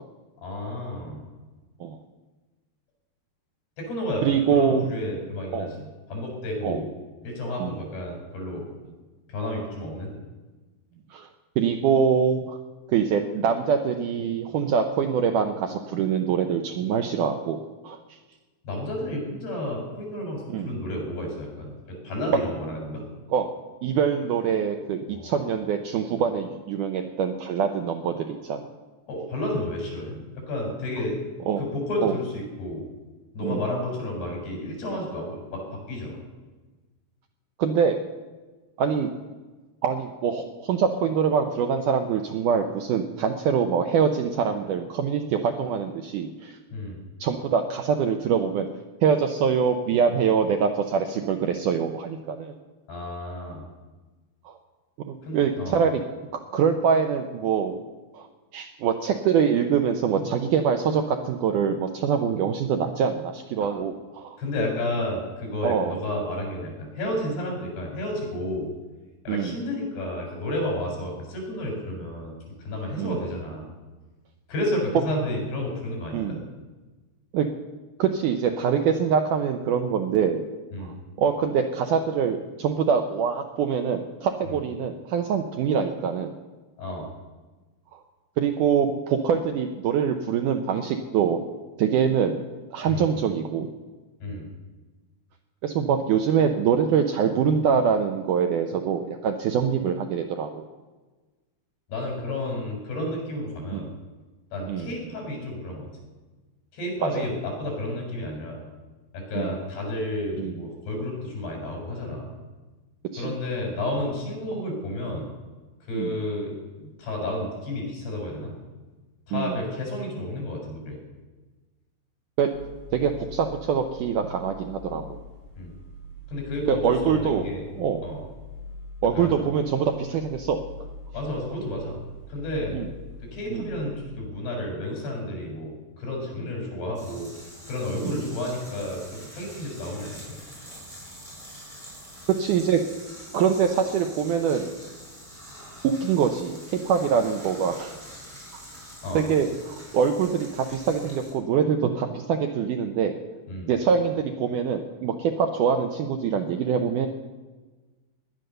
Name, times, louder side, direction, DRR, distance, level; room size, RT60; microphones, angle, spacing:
voice 1, 0.4-1.2 3.8-6.9 7.2-8.7 9.3-10.1 18.6-23.0 25.1-25.4 29.1-31.2 31.6-32.8 33.3-36.2 46.7-47.0 52.9-53.6 55.2-55.8 63.6-63.7 64.4-68.7 69.2-72.3 72.6-73.7 74.5-76.4 80.7-80.9 84.4-84.6 86.8-87.1 92.8-93.0 94.2-94.5 101.9-103.9 104.5-105.9 106.7-108.6 109.1-112.3 113.2-115.3 115.9-116.5 116.8-118.6 119.3-121.0 125.6-125.7 126.3-127.6 128.0-128.2 129.1-129.3 131.1-132.0 132.3-132.8 133.3-137.3 137.7-139.0 139.3-140.4 149.0-149.2 153.5-153.7, left 1 dB, 85° left, 0 dB, 6.7 m, -31 dB
voice 2, 4.2-4.9 5.5-5.8 6.6-6.8 7.6-7.8 11.1-11.3 11.6-12.6 12.9-17.6 17.8-18.0 20.5-20.8 23.3-23.5 23.8-28.7 31.5-31.6 32.0-32.1 33.4-33.6 34.9-35.0 37.6-38.0 38.8-39.1 39.8-46.6 47.2-48.7 49.0-52.5 54.5-54.6 55.1-56.0 56.5-57.7 58.1-58.3 58.5-64.4 65.6-66.0 69.3-69.6 73.0-73.2 76.1-76.4 77.3-77.5 78.0-80.4 80.8-86.3 87.9-88.0 88.4-91.4 91.8-92.4 92.7-93.7 95.6-100.6 103.7-103.9 104.7-104.9 107.0-107.3 109.4-109.5 110.4-110.6 113.1-113.4 115.9-116.1 119.3-119.5 122.4-122.5 122.9-125.2 126.7-127.4 127.7-128.0 129.0-130.6 132.7-132.9 133.5-133.7 138.0-138.3 142.3-142.8 143.3-144.8 145.8-147.9 148.5-148.6 149.1-153.1 153.7-157.1, right 7 dB, 80° right, 6 dB, 1.9 m, -24 dB
sound 1, 122.5-134.2, equal, 55° right, 8.4 m, -42 dB
sound 2, 136.9-151.3, equal, 10° right, 6.1 m, -45 dB
18.0 x 11.0 x 6.6 m, 1.3 s
omnidirectional pair, 4.6 m